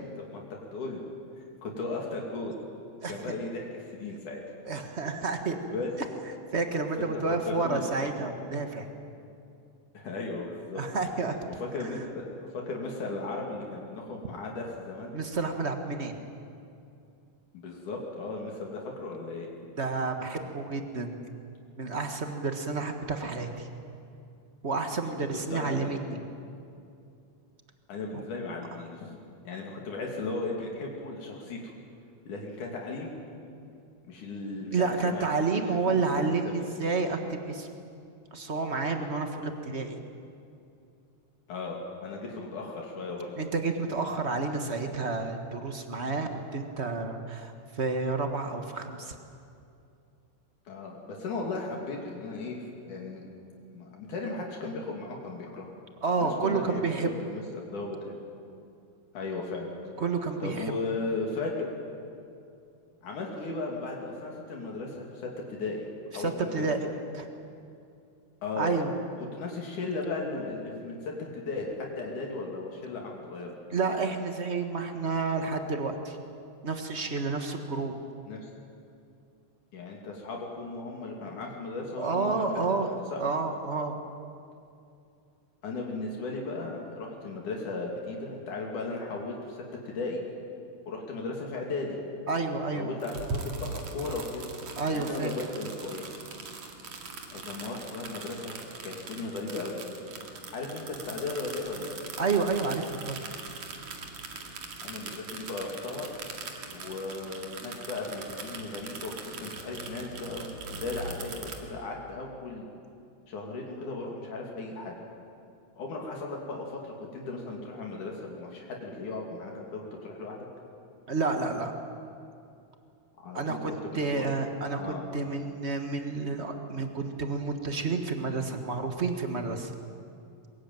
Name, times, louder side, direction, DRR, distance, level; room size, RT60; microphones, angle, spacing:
voice 1, 0.2-1.0 1.6-2.6 3.1-4.4 5.6-5.9 7.1-8.3 9.9-10.8 11.6-15.1 17.5-19.5 25.5-26.0 27.9-29.1 29.5-31.7 32.3-33.2 34.1-35.3 35.8-36.6 41.5-43.3 50.7-52.6 52.8-53.3 53.7-55.7 56.2-58.2 59.1-59.7 60.4-61.7 63.0-65.9 66.1-67.0 68.4-68.8 69.2-73.5 78.3-78.5 79.7-83.2 85.6-90.2 90.9-92.0 92.7-94.4 94.9-96.0 97.3-99.8 100.5-101.9 104.8-106.1 106.7-112.7 113.3-115.0 115.8-120.5 123.2-124.4 124.8-125.0, left 3 dB, 75° left, -1 dB, 4.1 m, -36 dB
voice 2, 4.6-5.6 6.5-8.9 10.7-11.4 11.9-12.0 15.1-16.2 19.8-21.2 21.8-23.7 24.6-26.2 28.1-28.2 34.7-37.7 38.3-40.0 43.4-49.1 56.0-57.1 60.0-60.7 66.1-66.8 67.1-67.2 68.6-68.9 73.7-76.2 76.6-77.9 82.0-82.9 83.2-84.0 92.3-92.9 94.8-95.3 102.2-103.2 121.1-121.7 123.3-129.7, right 4 dB, 40° right, 5 dB, 0.9 m, -30 dB
sound 1, 93.0-111.6, right 4 dB, 65° right, 3.4 m, -41 dB
23.0 x 21.5 x 9.1 m, 2.6 s
omnidirectional pair, 3.6 m